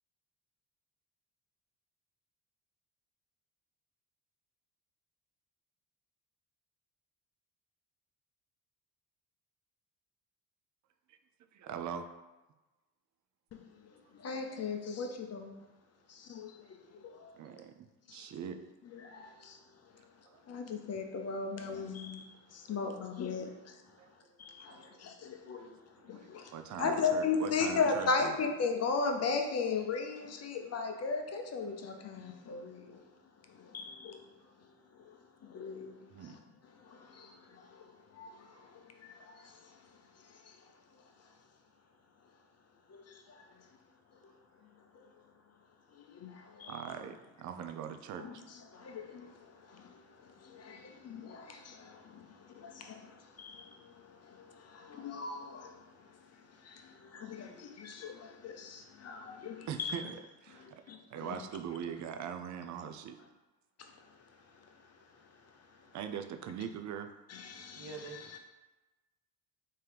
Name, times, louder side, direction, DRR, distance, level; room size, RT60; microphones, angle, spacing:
voice 1, 11.5-12.1 17.4-18.6 20.3-20.4 22.7-22.8 24.0-24.1 24.7-25.0 26.1-28.4 36.1-36.4 46.7-48.3 59.7-60.2 60.4-60.8 61.1-63.2 65.9-67.1, right 8 dB, 40° right, 7 dB, 0.4 m, -41 dB
voice 2, 14.1-15.6 16.1-16.6 17.0-17.3 18.1-18.3 18.9-19.6 20.5-23.5 24.4-25.8 26.1-26.5 26.8-33.0 33.5-34.2 35.4-36.4 36.9-37.4 37.7-37.8 38.1-38.5 39.0-39.5 42.9-43.1 46.0-46.7 48.2-48.3 48.7-49.3 49.7-49.9 50.4-52.3 52.5-53.1 53.4-53.9 54.4-55.7 56.6-59.9 60.5-61.0 61.2-61.4 67.3-67.9 68.3-68.4, left 4 dB, 35° left, 4 dB, 0.6 m, -37 dB
voice 3, 67.7-68.4, right 4 dB, 85° right, 2 dB, 0.8 m, -45 dB
3.7 x 2.7 x 3.3 m, 1.1 s
hypercardioid pair, 65°, 48 cm